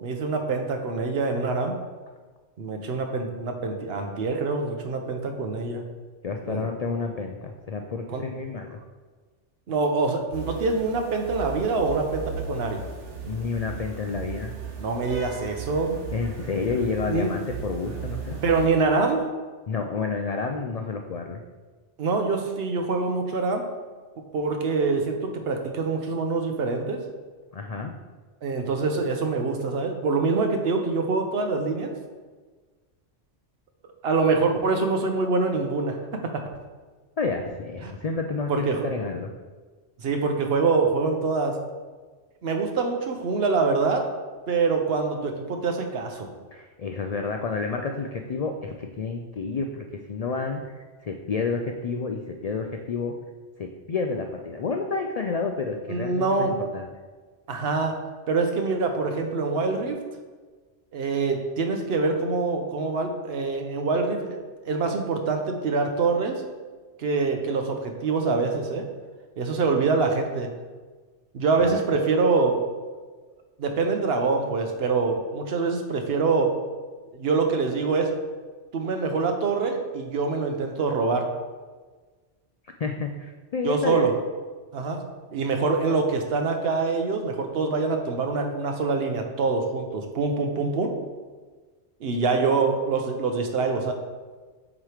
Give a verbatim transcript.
Me hice una penta con ella en un Aram. Me eché una penta, una penta, antier creo, me eché una penta con ella. Yo hasta ahora no tengo una penta. ¿Será porque soy muy malo? No, o sea, ¿no tienes ni una penta en la vida o una penta con Ari? Ni una penta en la vida. No me digas eso. En serio, y lleva diamante por gusto, no sé. ¿Pero ni en Aram? No, bueno, en Aram no se lo jugarlo. No, yo sí, yo juego mucho Aram porque siento que practicas muchos monos diferentes. Ajá. Entonces eso me gusta, ¿sabes? Por lo mismo que te digo que yo juego todas las líneas. A lo mejor por eso no soy muy bueno en ninguna. No, ya sé, siempre te vas a estar en algo. Sí, porque juego, juego en todas. Me gusta mucho jungla, la verdad, pero cuando tu equipo te hace caso. Eso es verdad, cuando le marcas el objetivo es que tienen que ir, porque si no van, se pierde el objetivo, y se pierde el objetivo, se pierde la partida. Bueno, no está exagerado, pero es que realmente no es importante. Ajá, pero es que mira, por ejemplo, en Wild Rift, eh, tienes que ver cómo, cómo va. Eh, en Wild Rift es más importante tirar torres que, que los objetivos a veces, ¿eh? Eso se le olvida a la gente. Yo a veces prefiero, depende del dragón, pues, pero muchas veces prefiero, yo lo que les digo es, tú me mejor la torre y yo me lo intento robar. Yo solo. Ajá. Y mejor en lo que están acá ellos, mejor todos vayan a tumbar una, una sola línea, todos juntos, pum, pum, pum, pum. Y ya yo los, los distraigo, o sea.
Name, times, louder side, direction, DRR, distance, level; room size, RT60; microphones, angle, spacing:
voice 1, 0.0-1.7 2.6-5.8 6.5-6.7 8.1-8.2 9.7-12.8 14.8-16.0 17.1-17.4 18.4-19.3 22.0-23.6 24.3-25.2 25.4-27.0 28.4-31.9 34.0-36.0 37.8-37.9 38.5-38.9 40.0-41.6 42.4-44.0 44.5-46.3 55.9-56.6 57.5-57.9 58.3-60.0 60.9-66.4 67.0-68.8 69.4-70.5 71.3-72.7 73.6-76.5 77.1-78.1 78.7-81.3 83.6-84.1 84.7-85.0 85.3-90.9 92.0-93.9, right 4 dB, 60° right, 4 dB, 0.9 m, -25 dB
voice 2, 6.2-8.8 13.2-14.5 16.1-18.4 19.7-21.4 27.5-27.9 37.2-39.3 46.5-53.1 53.6-56.9 71.6-71.8 82.8-84.1, left 4 dB, 85° left, 4 dB, 0.3 m, -30 dB
sound 1, 10.3-18.7, right 5 dB, 80° right, 1.2 m, -37 dB
7.3 x 3.2 x 4.9 m, 1.4 s
omnidirectional pair, 1.2 m